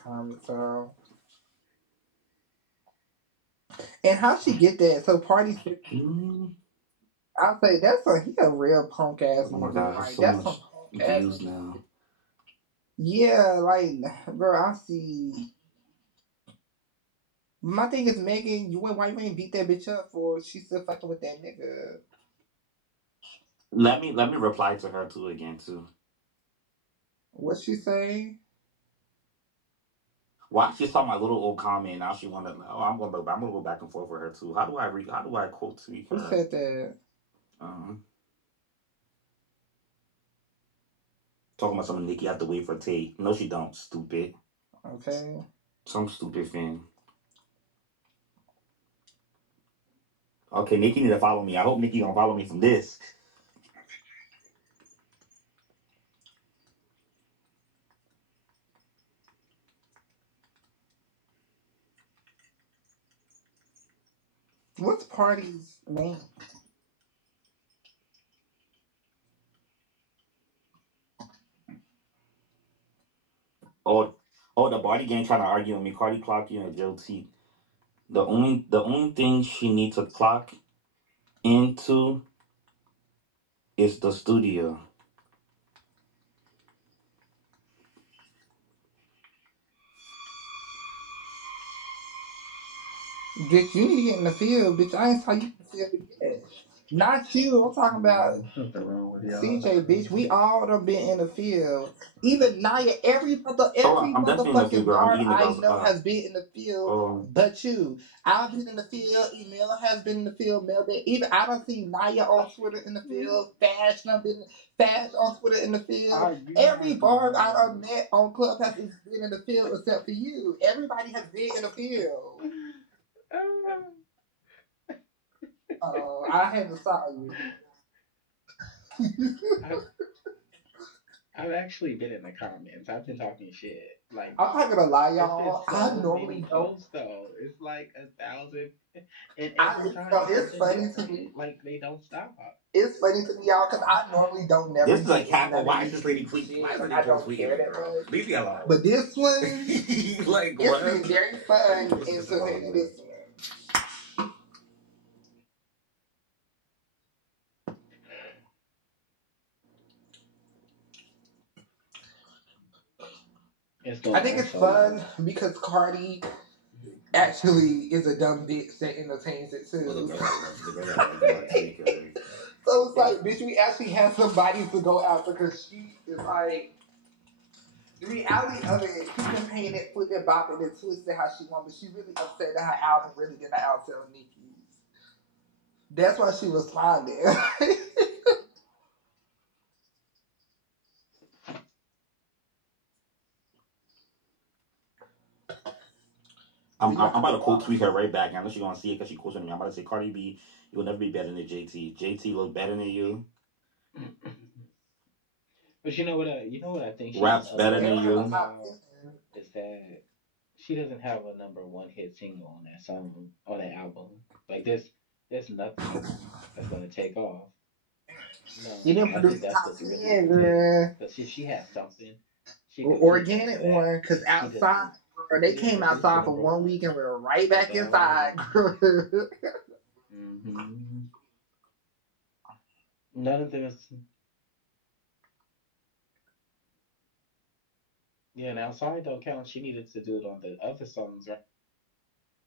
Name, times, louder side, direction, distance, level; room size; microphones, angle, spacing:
voice 1, 0.1-0.9 3.8-6.0 7.4-11.4 13.0-14.1 14.4-15.4 17.6-20.4 20.9-22.0 23.2-23.3 27.4-28.3 36.1-36.9 44.8-45.4 64.8-66.2 93.4-95.9 96.2-96.6 96.9-98.4 99.4-101.9 102.2-106.9 107.3-112.4 112.9-116.2 116.6-122.4 125.8-127.3 128.6-129.8 130.3-130.4 130.8-130.9 134.4-136.7 139.6-141.3 142.7-148.1 148.7-149.7 150.6-154.3 163.0-163.2 164.1-166.4 166.9-176.7 178.0-184.2 185.9-188.4 195.5-195.6 196.9-197.1 197.4-197.6 207.8-208.7 209.0-209.1 215.8-216.8 218.1-220.9 222.8-224.9 225.2-229.6, right 5 dB, 90° right, 0.7 m, -25 dB
voice 2, 5.9-6.5 9.5-10.4 10.9-11.8 23.7-25.8 30.5-36.3 37.6-38.0 41.6-44.3 45.1-45.2 45.9-46.8 50.5-53.1 54.1-54.2 73.9-74.1 74.6-77.2 78.1-80.4 81.4-82.2 83.8-84.8 103.8-105.9 106.9-107.3 144.9-148.7 149.4-151.0 151.7-151.9 152.3-152.9 169.9-171.3 171.6-172.0 173.0-173.1 196.8-200.3 200.7-203.2 207.1-208.3, right 4 dB, 65° right, 0.9 m, -26 dB
Screech, 89.8-95.3, right 2 dB, 45° right, 1.2 m, -42 dB
voice 3, 97.9-100.3 112.2-112.5 113.0-113.4 116.1-117.8 118.7-118.8 119.6-119.7 121.9-122.0 122.4-122.8 123.3-124.0 124.5-124.6 125.9-126.3 127.3-127.6 129.6-129.8 131.3-134.4 135.2-138.7 139.1-142.5 158.0-158.4 163.8-165.0 166.7-167.3 191.4-191.6 203.9-204.6 205.8-208.7 209.3-210.0 210.6-214.2 214.5-214.9 215.3-216.2 216.6-217.5 218.6-219.5 219.8-220.7 221.1-222.1 222.7-223.8 224.1-224.9 225.5-226.8 227.5-228.4 230.1-231.1 233.1-234.0 238.3-241.3, left 1 dB, 60° left, 0.8 m, -35 dB
3.2 x 2.2 x 2.8 m
omnidirectional pair, 2.3 m